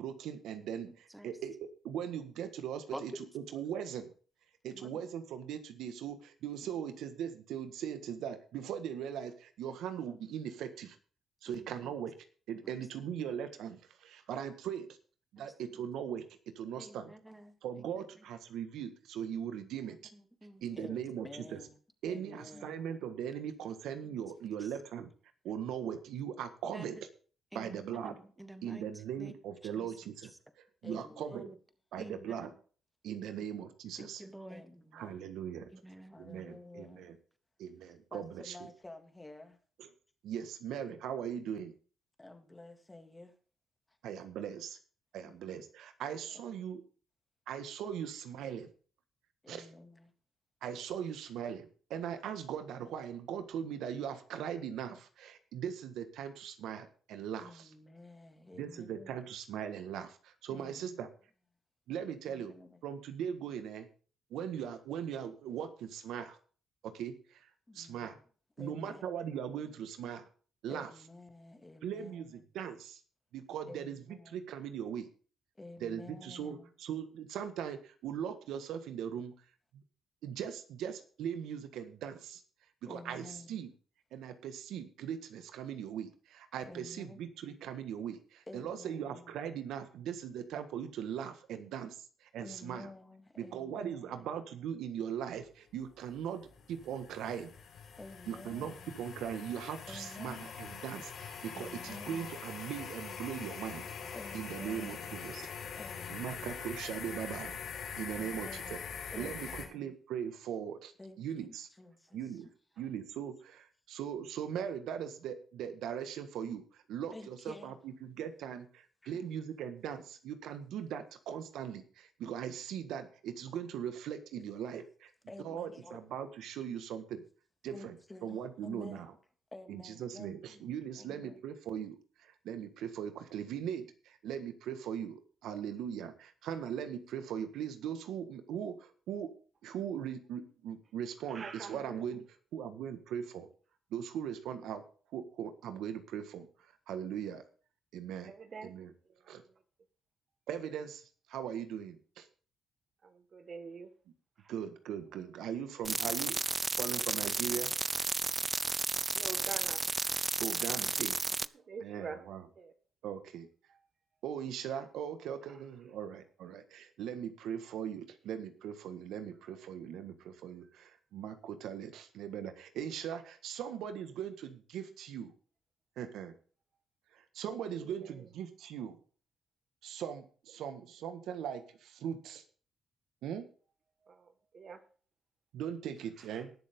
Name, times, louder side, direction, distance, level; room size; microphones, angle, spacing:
voice 1, 0.0-0.9 1.2-3.1 3.5-4.1 4.6-11.0 11.4-12.1 12.5-14.9 15.3-16.2 16.5-17.1 17.6-20.1 20.6-21.6 22.0-25.1 25.4-26.9 27.5-28.1 28.6-30.3 30.8-31.5 31.9-32.5 33.0-34.2 34.9-35.7 36.2-37.2 37.6-38.5 39.8-39.9 40.2-41.7 44.0-44.8 45.1-46.8 47.5-48.7 49.5-49.6 50.6-57.6 58.6-61.1 61.9-62.5 62.8-63.9 64.3-66.4 66.8-67.5 67.7-68.2 68.6-70.3 70.6-70.9 71.8-73.0 73.3-75.1 75.8-79.3 79.7-79.8 80.2-82.4 82.8-83.7 84.1-92.9 93.4-97.5 98.3-105.5 106.1-107.5 108.0-108.8 109.1-110.9 111.2-111.7 112.1-112.5 112.8-125.1 125.4-127.2 127.6-128.0 128.2-129.1 129.7-139.3 139.6-142.2 142.5-143.5 143.9-144.8 145.1-147.4 147.9-148.3 148.6-148.9 149.3-149.4 150.5-152.3 154.5-156.4 156.8-157.7 160.4-161.2 161.8-162.4 163.0-163.5 164.2-175.3 176.0-176.3 177.1-179.0 179.8-182.4 183.2-183.5 185.5-186.5, right 9 dB, 85° right, 1.6 m, -40 dB
voice 2, 0.8-1.4 2.9-3.2 4.7-4.9 6.7-6.8 11.5-12.0 12.6-13.2 15.4-15.8 16.8-18.3 19.9-20.8 21.3-21.4 22.0-22.7 24.0-24.2 24.6-24.7 26.7-26.9 27.5-29.4 29.6-29.9 30.2-30.4 30.9-31.0 31.3-31.6 32.0-32.6 34.0-34.8 35.7-36.2, right 1 dB, 10° right, 1.6 m, -50 dB
voice 3, 20.8-21.8 22.1-22.9 30.8-31.5 34.5-35.3 36.1-37.1 38.1-39.6 42.2-43.3 43.9-44.0 45.2-45.4 46.3-46.4 49.4-50.1 57.4-59.2 60.5-61.1 62.3-62.8 67.7-68.2 68.6-69.1 70.7-72.4 73.7-74.4 75.6-76.7 82.9-83.6 86.6-87.6 88.5-89.4 92.4-94.3 98.0-99.0 99.9-100.5 101.5-102.3 104.1-105.5 105.8-106.6 108.1-108.8 109.1-109.9 111.0-112.2 117.1-117.8 119.0-119.3 125.3-126.0 127.7-129.2 129.5-130.7 131.0-131.4 135.6-135.7 186.2-186.3, left 2 dB, 15° left, 2.2 m, -51 dB
sound 1, 95.8-109.7, left 6 dB, 75° left, 5.3 m, -44 dB
voice 4, 141.2-142.2 148.2-148.7 149.0-149.6 153.0-153.9 154.4-154.5 159.1-159.9 161.5-162.3 162.5-162.7 163.7-163.8 165.4-165.6 165.9-166.0 169.5-169.6 170.6-170.7 177.7-178.3 184.0-184.9 186.2-186.5, right 5 dB, 50° right, 1.6 m, -47 dB
sound 2, 155.8-161.5, right 3 dB, 25° right, 0.4 m, -33 dB
20.0 x 7.0 x 3.7 m
cardioid pair, 90°, 0 cm